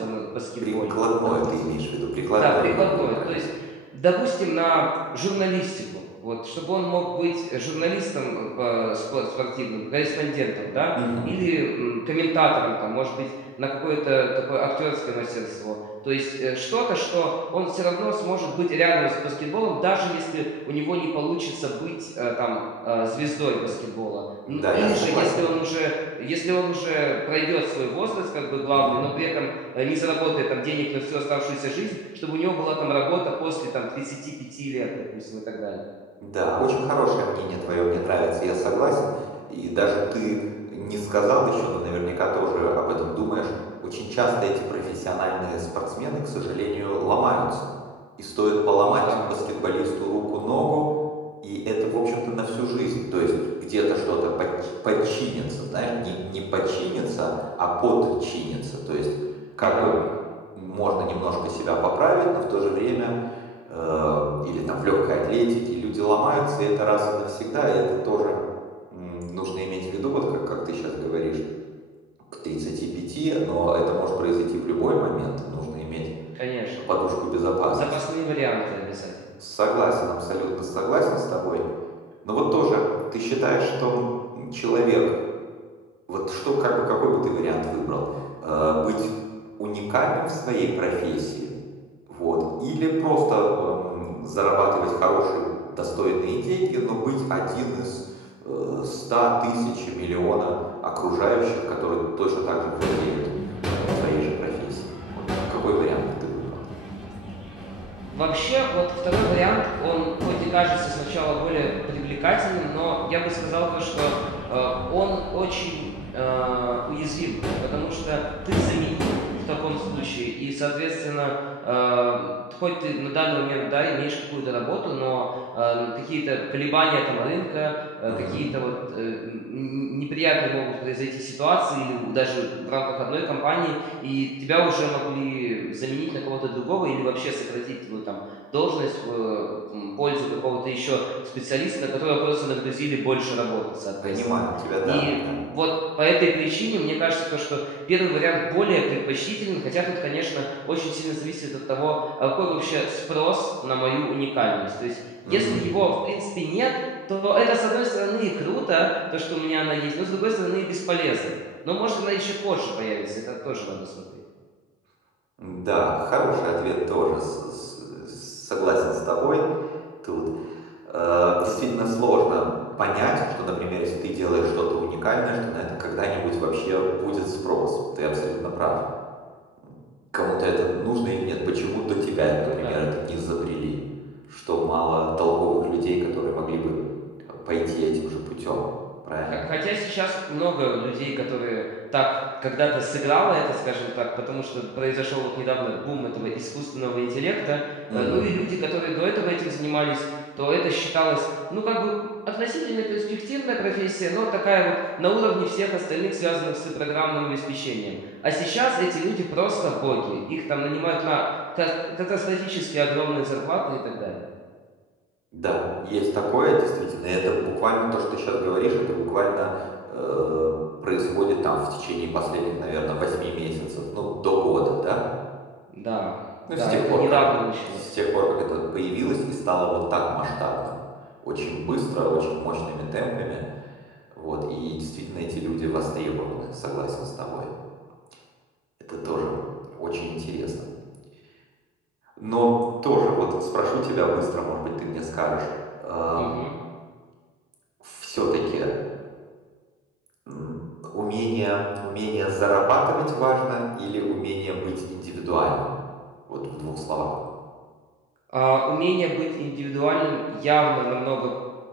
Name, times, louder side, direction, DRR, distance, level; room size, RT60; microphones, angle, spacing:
voice 1, 0.0-1.0 2.4-2.5 2.8-4.9 5.1-10.9 11.2-15.8 16.0-25.9 26.2-32.0 32.2-34.9 35.1-35.8 48.8-49.3 59.6-60.0 76.3-76.8 77.9-79.1 108.1-115.9 116.1-119.2 119.5-122.3 122.6-144.5 144.8-145.7 146.0-155.0 155.2-156.7 157.1-161.4 161.6-164.2 182.4-182.8 189.2-191.6 191.9-211.7 212.0-214.2 225.8-226.1 226.6-228.0 246.2-246.5 258.3-261.3, right 4 dB, 45° right, -1 dB, 0.9 m, -25 dB
voice 2, 0.6-3.0 11.0-11.3 24.5-25.3 28.9-29.0 36.2-43.5 43.8-47.7 48.2-50.9 51.4-53.3 53.6-59.1 59.6-59.9 60.6-68.4 68.9-71.4 72.4-76.1 76.9-77.8 79.4-81.6 82.2-82.8 83.1-84.0 84.3-85.0 86.1-89.1 89.6-91.5 92.1-95.4 95.7-103.3 103.7-104.8 105.5-106.6 128.1-128.4 144.0-145.4 155.2-155.6 165.4-169.8 170.0-178.8 180.1-183.8 184.3-186.8 187.3-188.6 189.0-189.4 197.9-198.3 215.3-225.1 226.5-227.2 227.7-230.7 231.2-233.4 234.2-237.5 238.9-239.4 239.7-240.7 242.2-246.4 247.8-248.7 250.3-250.5 250.9-255.7 256.3-257.2, right 2 dB, 70° right, -1 dB, 2.0 m, -24 dB
Crowd / Fireworks, 102.7-120.0, equal, 5° right, 2.1 m, -32 dB
7.4 x 5.5 x 5.5 m, 1.5 s
cardioid pair, 110°, 17 cm